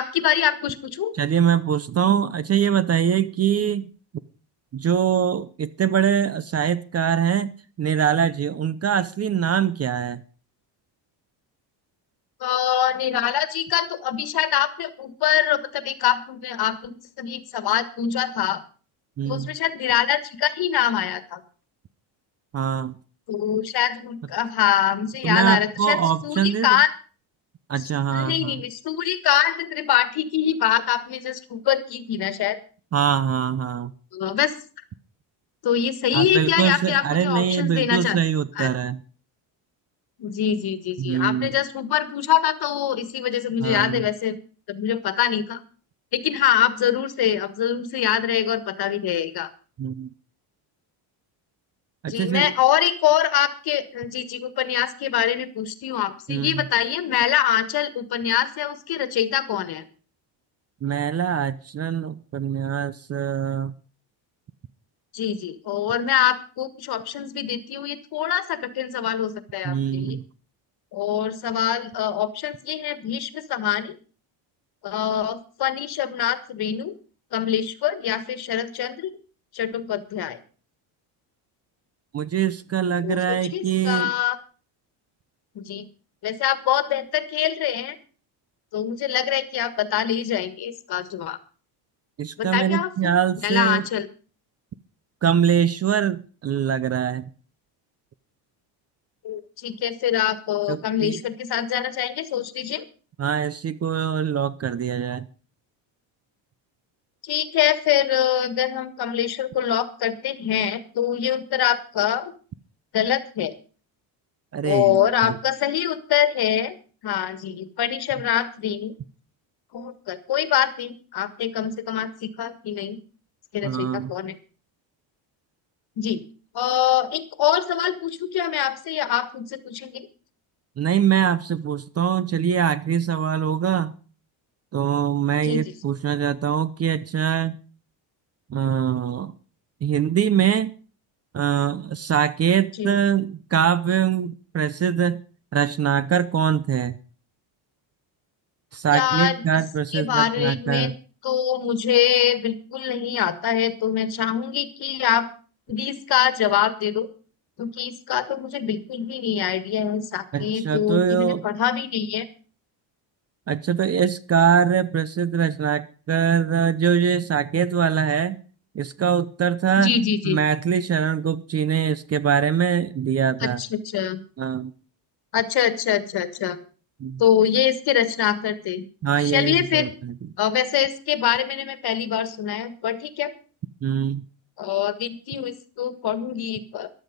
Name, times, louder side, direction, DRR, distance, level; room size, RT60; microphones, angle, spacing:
voice 1, 0.0-1.1 12.4-18.6 19.3-21.4 23.3-26.0 26.2-26.9 27.8-32.6 34.1-34.5 35.6-38.2 38.6-38.7 40.2-44.4 44.7-45.6 46.1-49.5 52.1-59.8 65.1-70.2 70.9-74.0 74.8-77.0 77.3-79.1 79.5-80.4 83.0-84.4 85.6-85.8 86.2-88.0 88.7-91.4 92.4-93.1 93.4-94.1 99.2-102.8 107.2-112.3 112.9-113.6 114.6-116.7 117.0-118.9 119.7-123.0 123.5-124.4 126.0-126.2 126.6-130.1 135.4-135.6 142.8-143.0 148.9-149.4 149.9-150.9 151.2-155.3 155.7-157.1 157.6-162.2 169.8-170.4 173.4-174.2 175.3-176.6 177.2-178.8 179.2-179.9 180.4-183.3 184.6-186.9, left 10 dB, 50° left, 13 dB, 1.6 m, -24 dB
voice 2, 1.2-3.9 4.7-10.2 19.2-19.5 22.5-22.9 25.2-26.8 27.7-28.6 32.9-33.9 36.1-39.0 41.0-41.6 43.6-44.0 49.8-50.1 52.0-52.5 56.3-56.6 60.8-63.7 69.6-70.2 82.1-84.1 92.2-93.9 95.2-97.3 100.7-101.2 103.2-105.3 114.5-115.3 123.6-124.1 130.8-133.9 134.7-137.5 138.5-139.3 139.8-140.7 141.3-145.2 145.5-147.0 148.7-150.9 160.3-161.4 163.5-168.4 168.7-170.0 170.2-173.6 174.4-174.7 177.0-177.2 179.0-180.1 183.8-184.3, right 8 dB, 30° right, 16 dB, 0.7 m, -23 dB
14.0 x 11.5 x 5.2 m, 0.39 s
cardioid pair, 135°, 48 cm